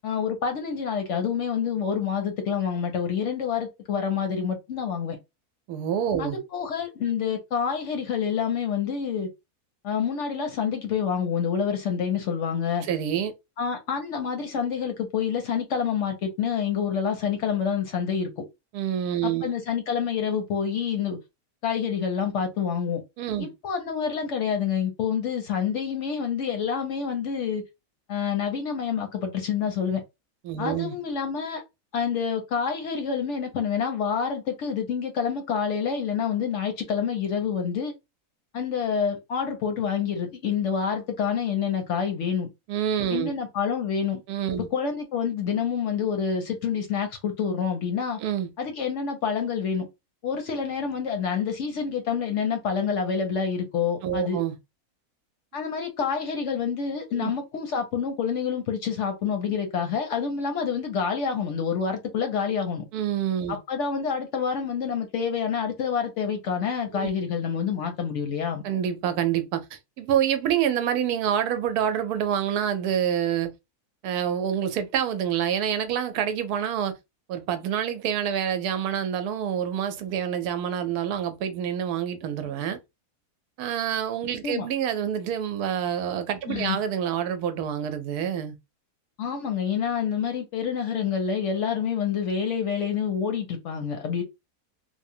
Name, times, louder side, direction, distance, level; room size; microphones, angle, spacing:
voice 1, 0.0-5.2 6.2-9.3 9.8-12.9 13.6-18.4 19.2-21.2 21.6-23.0 23.4-27.6 28.1-30.0 30.6-31.6 31.9-37.9 38.5-42.5 43.1-44.2 44.7-48.2 48.6-49.9 50.2-54.4 55.5-62.8 63.5-68.6 84.4-84.7 86.5-86.8 89.2-94.2, left 7 dB, 65° left, 0.8 m, -27 dB
voice 2, 5.7-6.4 12.8-13.3 18.7-19.5 23.2-23.5 30.4-30.9 42.7-43.3 44.3-44.7 48.2-48.5 54.0-54.5 57.1-57.3 62.9-63.6 66.9-67.1 68.6-73.5 74.0-77.0 77.3-82.8 83.6-88.6, right 9 dB, 85° right, 1.1 m, -27 dB
3.0 x 2.0 x 2.6 m
omnidirectional pair, 1.6 m